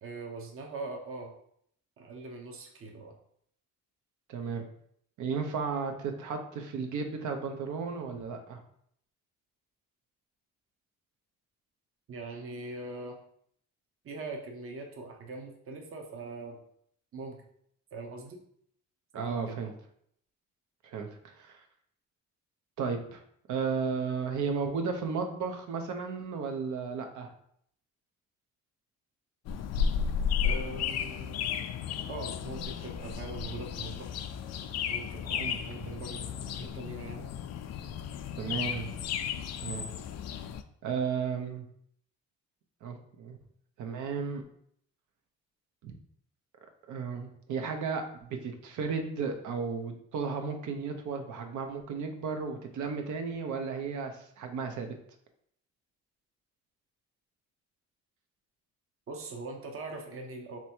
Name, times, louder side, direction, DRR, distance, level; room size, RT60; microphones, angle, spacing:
voice 1, 0.0-1.3 2.0-3.1 12.1-13.2 14.0-16.6 17.1-17.4 17.9-18.4 19.1-19.7 30.4-31.6 32.1-34.1 34.9-35.4 35.7-37.3 59.1-60.6, right 3 dB, 45° right, 2 dB, 0.8 m, -42 dB
voice 2, 4.3-4.6 5.2-8.6 19.1-19.7 20.8-21.1 21.4-21.6 22.8-23.2 23.5-27.3 35.3-35.6 38.4-38.9 39.6-39.9 40.8-41.7 42.8-43.4 43.8-44.4 45.8-45.9 46.9-54.9, right 5 dB, 75° right, 5 dB, 0.8 m, -34 dB
sound 1, 29.4-40.6, left 7 dB, 60° left, 0.4 m, -34 dB
3.4 x 3.0 x 4.4 m, 0.67 s
cardioid pair, 90°, 30 cm